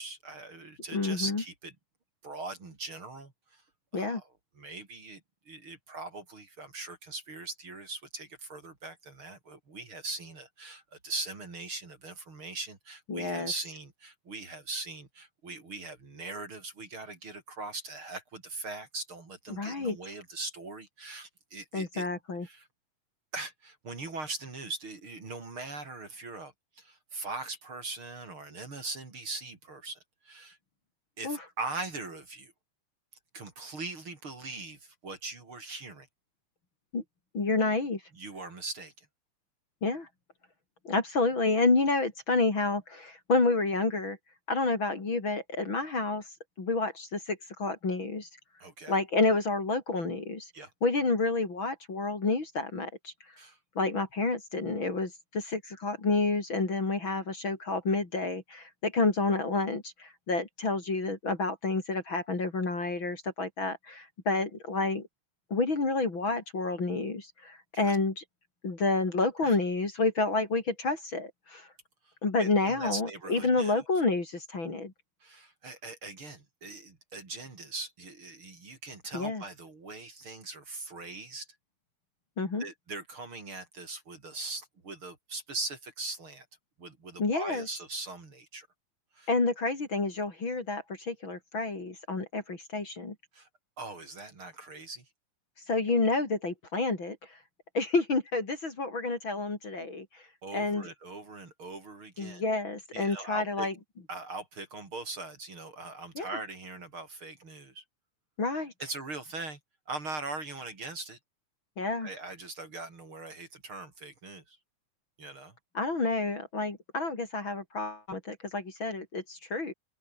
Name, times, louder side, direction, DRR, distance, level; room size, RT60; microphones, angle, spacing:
voice 1, 0.0-1.7 2.2-3.6 3.9-4.3 4.6-5.2 5.5-22.1 22.4-22.7 23.3-30.0 30.2-30.6 31.2-32.5 33.3-36.1 38.1-39.1 48.6-49.0 50.5-50.7 53.4-53.6 67.7-68.0 69.4-69.6 72.0-72.1 72.4-73.8 75.2-81.5 82.6-86.5 86.8-88.7 89.1-89.3 93.3-93.5 93.8-95.1 100.4-102.4 102.9-103.7 104.1-107.8 108.8-109.6 109.9-111.2 112.0-114.6 115.2-115.5, right 3 dB, 40° right, 4.6 m, -41 dB
voice 2, 0.9-1.4 3.9-4.2 13.1-13.5 19.5-20.1 21.7-22.5 31.2-31.4 36.9-37.0 37.3-38.0 39.8-40.1 40.8-44.2 44.5-46.2 46.6-48.3 48.9-50.5 50.8-53.1 53.8-65.1 65.5-68.2 68.6-71.7 72.2-74.9 79.1-79.4 82.4-82.6 87.2-87.7 89.3-93.1 95.7-97.4 97.7-100.2 100.5-100.9 102.2-103.7 106.2-106.3 108.4-108.7 111.8-112.1 115.7-119.7, left 3 dB, 35° left, 4.4 m, -29 dB
open air
omnidirectional pair, 3.7 m